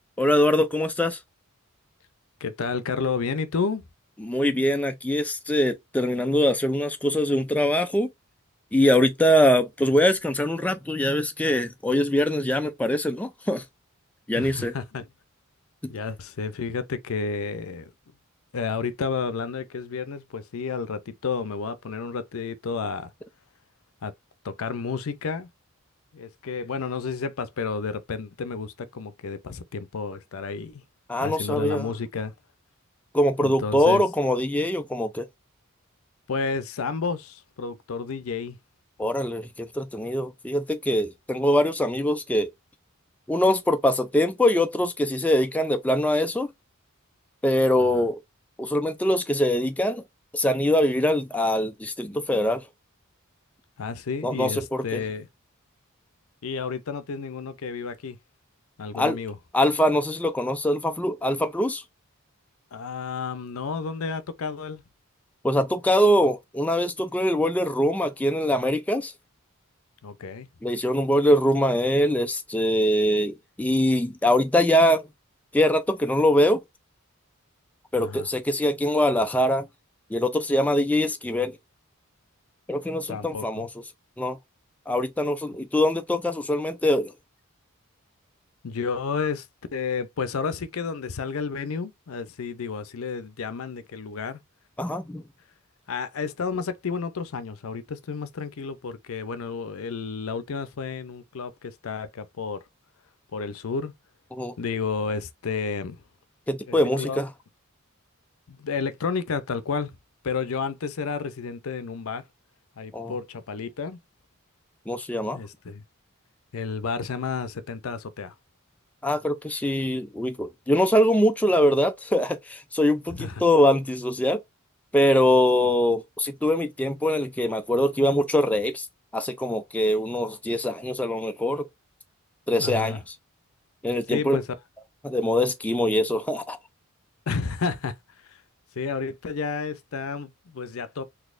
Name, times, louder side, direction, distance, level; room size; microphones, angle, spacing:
voice 1, 0.2-1.2 4.2-8.1 8.7-13.6 14.3-14.7 31.1-31.9 33.1-35.3 39.0-42.5 43.3-46.5 47.4-48.2 48.6-50.0 50.3-52.6 54.2-55.0 58.9-59.2 59.5-61.8 65.4-69.1 70.6-75.1 75.5-76.6 77.9-79.7 80.1-81.6 82.7-83.7 84.2-84.4 84.9-87.1 94.8-95.2 104.3-104.5 106.5-107.3 112.9-113.1 114.9-115.4 119.0-124.4 124.9-128.9 129.1-131.6 132.5-133.0 133.8-134.4 135.0-136.6, left 1 dB, 5° left, 0.3 m, -23 dB
voice 2, 2.4-3.8 14.4-15.1 15.9-17.9 18.5-23.1 24.0-24.1 24.4-25.5 26.1-30.8 31.2-32.3 33.4-34.0 36.3-38.6 47.8-48.0 53.8-55.3 56.4-58.2 58.8-59.4 62.7-64.8 70.0-70.5 78.0-78.3 83.1-83.7 88.6-89.5 89.7-94.4 95.9-102.6 103.3-103.9 104.6-106.0 106.7-107.2 108.5-109.9 110.2-112.2 112.8-114.0 115.3-115.8 116.5-118.3 123.1-123.4 132.6-133.0 134.1-134.5 137.3-137.9 138.3-138.4 138.8-141.0, left 5 dB, 75° left, 0.5 m, -31 dB
4.0 x 2.8 x 2.5 m
head